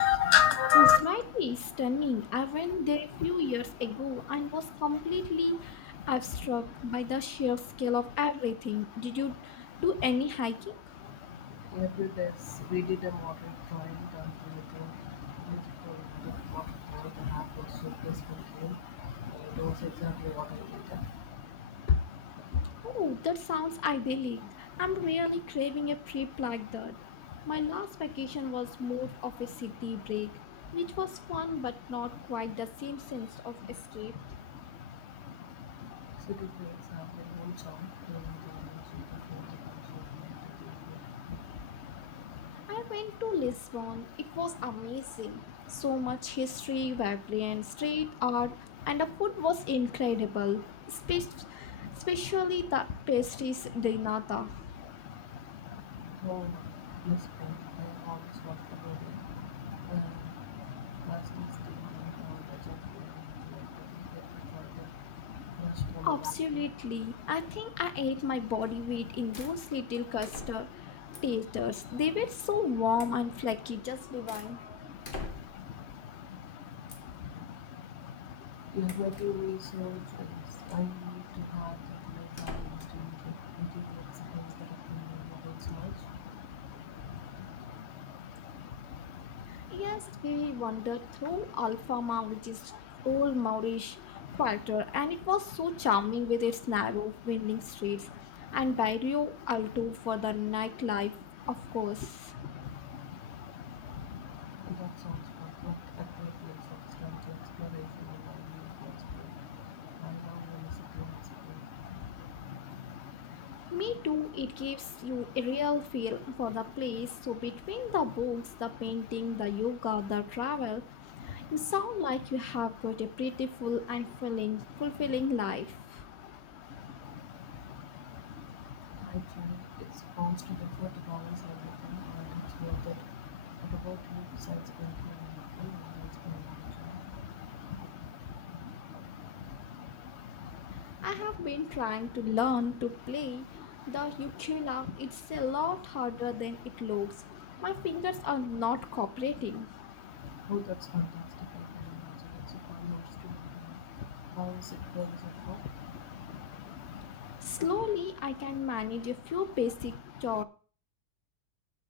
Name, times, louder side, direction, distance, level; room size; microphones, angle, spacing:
voice 1, 0.0-1.0 11.8-12.3 12.7-13.3 17.3-17.4 18.1-18.2 18.6-18.7 19.6-19.7 20.0-20.1 56.2-56.5 57.1-57.2 59.9-60.0 61.1-61.2 65.6-65.7 78.8-79.9 80.7-80.9 81.5-81.6 129.4-129.5 130.2-130.4 131.1-131.2 132.6-132.7 134.5-134.6 150.5-150.6 150.9-151.0 152.9-153.0 154.4-154.5 155.0-155.1, left 11 dB, 80° left, 0.6 m, -27 dB
voice 2, 0.7-10.7 22.8-27.0 27.5-30.4 30.7-33.6 33.9-34.1 42.7-44.1 44.3-45.4 45.7-54.7 66.0-71.0 71.2-75.1 87.2-87.4 89.5-92.7 93.0-98.1 98.5-101.2 101.5-102.3 113.7-120.8 121.2-126.0 141.0-143.5 143.9-147.1 147.6-149.7 157.4-159.9 160.2-160.4, left 7 dB, 55° left, 1.2 m, -32 dB
sound 1, 68.6-68.9 69.3-69.6 70.2-70.8 71.1-71.4 73.0-73.2 73.8-74.5 75.0-75.7 76.9-77.2 78.8-79.3 80.6-80.9 82.3-83.0, left 3 dB, 25° left, 1.7 m, -43 dB
7.3 x 7.3 x 7.9 m
omnidirectional pair, 2.1 m